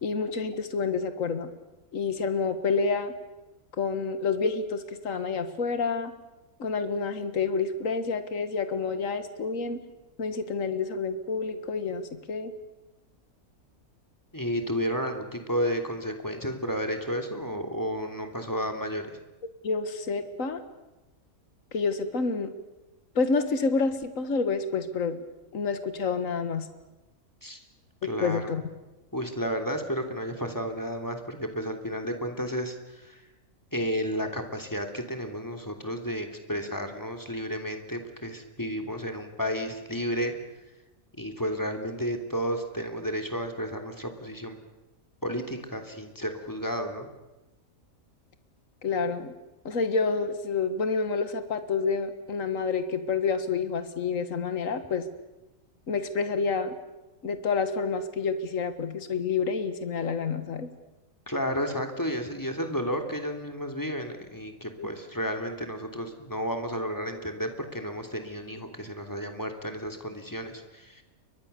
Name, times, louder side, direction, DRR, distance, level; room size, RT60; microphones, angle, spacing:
voice 1, 0.0-1.5 1.9-3.1 3.8-6.1 6.6-9.8 10.2-12.5 19.6-20.6 21.7-22.5 23.2-25.2 25.5-26.7 28.0-28.6 48.8-49.3 49.7-55.0 55.9-56.8 57.2-60.7 64.8-64.9, left 4 dB, 65° left, 9 dB, 2.1 m, -28 dB
voice 2, 14.3-19.2 27.4-27.6 28.0-28.6 29.1-33.2 33.7-40.3 41.2-44.6 45.2-47.1 61.3-71.0, equal, 15° left, 5 dB, 3.0 m, -32 dB
30.0 x 23.5 x 6.9 m, 1.0 s
omnidirectional pair, 1.5 m